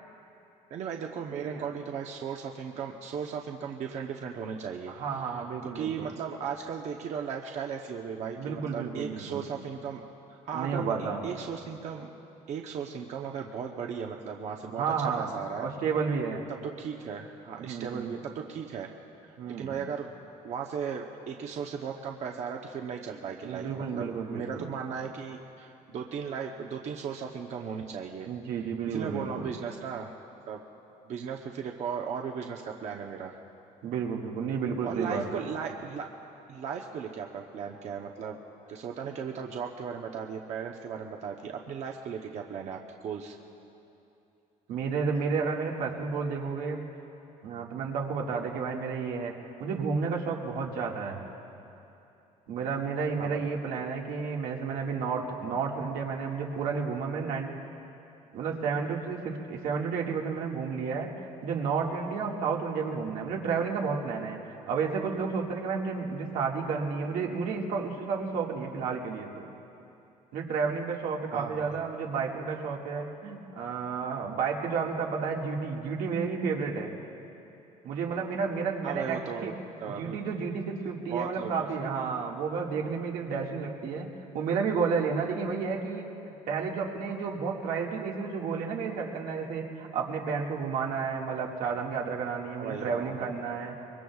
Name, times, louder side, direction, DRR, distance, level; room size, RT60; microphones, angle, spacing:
voice 1, 0.7-4.9 5.2-5.3 5.6-10.0 10.3-12.1 12.5-15.7 16.6-18.9 19.2-20.1 20.4-28.3 28.9-30.1 30.5-30.6 31.0-33.3 34.8-36.1 36.5-38.4 38.7-43.4 53.2-53.5 71.3-71.9 78.8-80.2 81.1-81.5 92.6-93.4, right 7 dB, 55° right, 2 dB, 0.8 m, -36 dB
voice 2, 1.3-1.6 4.9-6.1 8.4-9.5 10.5-11.2 14.7-15.3 15.6-16.4 17.6-18.2 19.4-19.8 23.4-24.6 28.2-29.5 33.8-35.4 44.7-46.8 47.4-49.3 49.6-51.2 52.5-57.5 58.3-61.1 61.4-69.5 70.3-76.9 77.8-79.5 80.0-84.1 84.3-86.1 86.5-93.8, right 5 dB, 85° right, -1 dB, 1.9 m, -31 dB
25.0 x 22.5 x 2.4 m, 2.8 s
cardioid pair, 150°, 14 cm